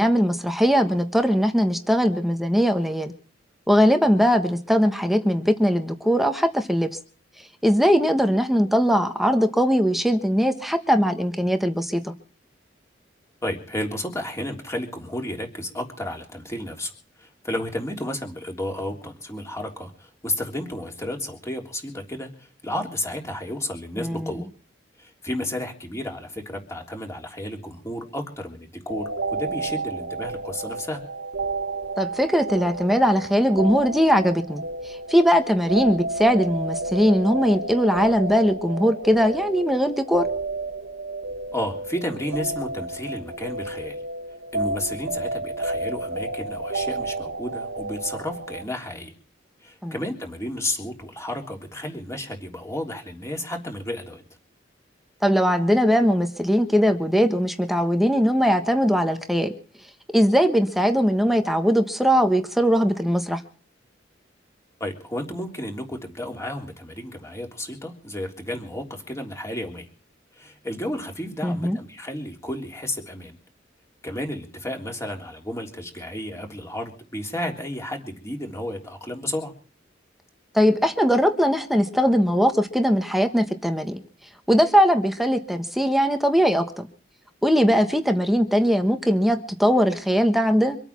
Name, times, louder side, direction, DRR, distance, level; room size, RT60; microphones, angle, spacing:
voice 1, 0.0-3.1 3.7-6.9 7.6-12.1 24.0-24.3 32.0-40.2 49.8-49.9 55.2-59.5 60.1-63.4 71.4-71.8 80.5-84.0 84.5-86.9 87.4-90.8, equal, ahead, 7 dB, 1.2 m, -20 dB
voice 2, 13.4-16.9 17.2-24.5 25.0-31.0 41.5-44.0 44.5-49.1 49.6-54.2 64.8-69.9 70.3-73.4 74.0-79.5, left 1 dB, 15° left, 2 dB, 3.4 m, -32 dB
sound 1, 28.9-48.6, right 2 dB, 90° right, 1.3 m, -31 dB
25.5 x 9.0 x 6.0 m, 0.42 s
head